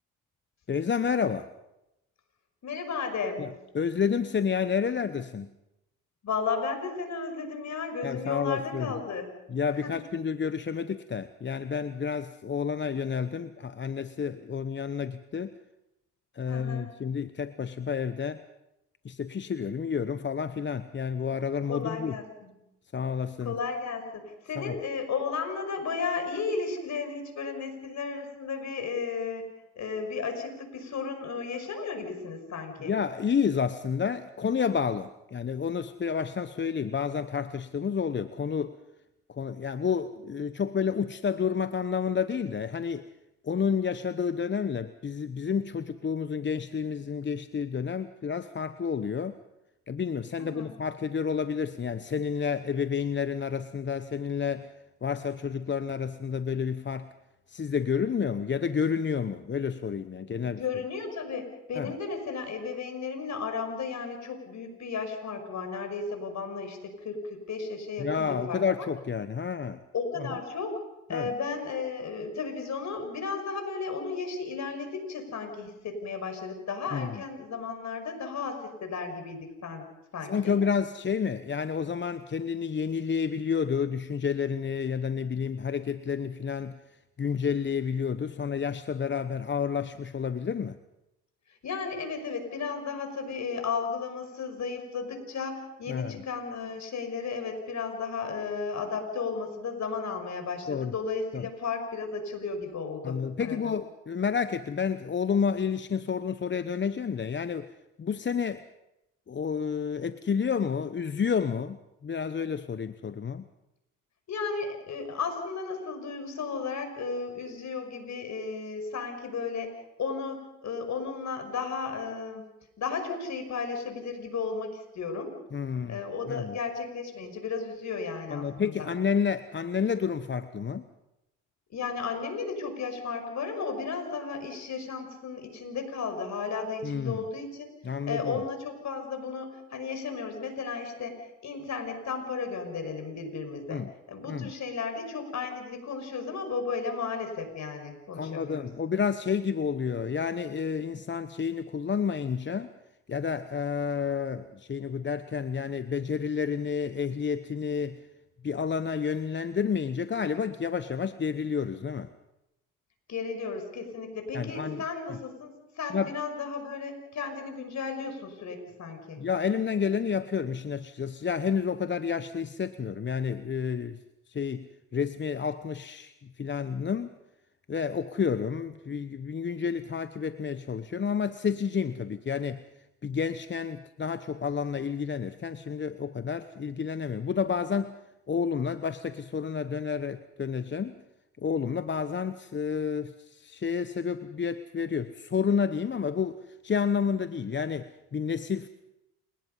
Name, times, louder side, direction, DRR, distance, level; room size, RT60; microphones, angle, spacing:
voice 1, 0.7-1.5 3.4-5.5 8.0-8.9 9.5-15.6 16.3-18.4 19.0-22.2 22.9-23.6 24.6-24.8 32.8-38.8 39.3-43.1 43.4-49.4 49.9-54.7 55.0-57.1 57.5-60.6 61.7-61.9 68.0-69.8 70.2-70.3 71.1-71.3 76.9-77.2 80.3-86.8 87.2-90.8 95.9-96.2 100.7-100.9 101.3-101.5 103.0-108.6 109.3-113.5 125.5-126.0 126.3-126.6 128.3-130.8 136.8-137.2 137.8-138.4 143.7-143.9 144.3-144.5 148.1-152.7 153.1-158.0 158.4-162.1 164.3-164.8 165.1-165.2 165.9-166.1 169.2-174.0 174.3-177.1 177.7-182.6 183.0-188.0 188.3-191.0 191.4-198.7, left 6 dB, 35° left, 12 dB, 0.9 m, -30 dB
voice 2, 2.6-3.6 6.2-9.3 9.8-10.0 16.5-16.9 21.7-22.5 23.4-29.4 29.8-32.9 50.4-50.7 60.2-68.9 69.9-70.8 71.1-79.8 80.1-80.5 91.6-103.7 114.3-119.7 120.0-122.4 122.8-125.4 125.9-128.9 131.7-137.7 138.1-143.8 144.1-148.7 163.1-169.2, left 5 dB, 55° left, 6 dB, 5.8 m, -34 dB
29.5 x 19.0 x 5.6 m, 0.91 s
hypercardioid pair, 55°, 34 cm